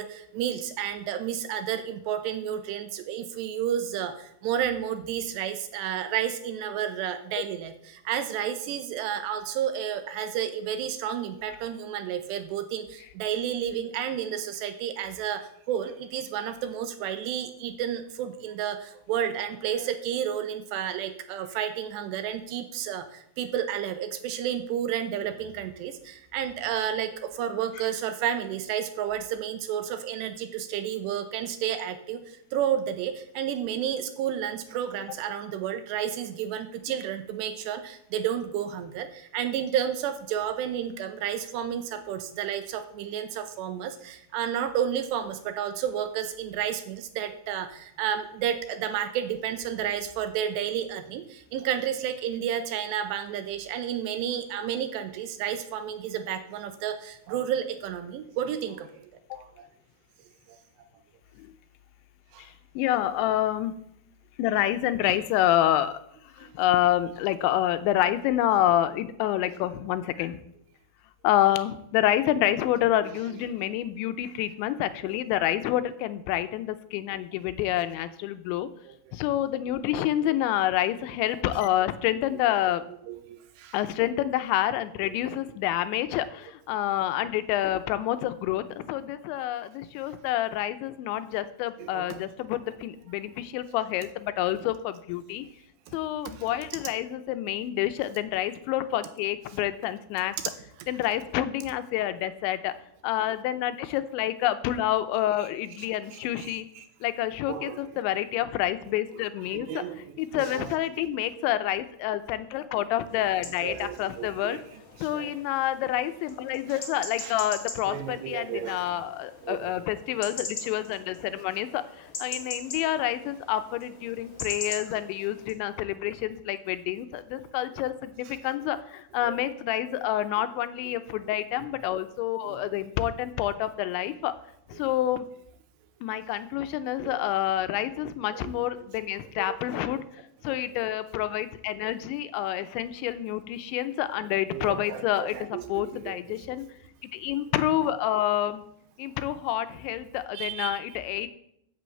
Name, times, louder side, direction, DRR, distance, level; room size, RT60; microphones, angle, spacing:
voice 1, 0.0-4.1 4.4-7.7 8.1-15.4 15.7-23.0 23.4-32.2 32.5-39.1 39.3-58.9 59.4-59.5 75.0-75.1 78.9-79.0 80.2-80.3 83.1-83.7 91.8-92.2 100.4-100.5 106.1-106.8 107.5-107.8 109.5-110.0 110.4-110.7 111.4-111.5 113.6-114.6 115.1-115.3 117.2-117.3 117.9-118.9 119.4-119.6 129.2-129.4 132.5-132.6 134.7-134.8 137.0-137.2 138.4-138.5 139.4-139.6 144.5-146.2 150.3-150.7, right 9 dB, 80° right, 9 dB, 2.8 m, -31 dB
voice 2, 62.4-63.7 64.4-66.0 66.3-70.4 71.2-78.7 79.1-82.8 83.7-95.5 95.9-100.4 100.9-102.7 103.0-106.7 107.0-109.8 110.2-114.6 115.0-134.3 134.7-135.3 136.0-140.0 140.4-146.7 147.0-148.6 149.0-151.3, left 13 dB, 85° left, 11 dB, 3.0 m, -28 dB
sound 1, 113.1-125.5, left 4 dB, 70° left, 1.1 m, -41 dB
9.3 x 6.9 x 7.7 m, 0.74 s
omnidirectional pair, 5.2 m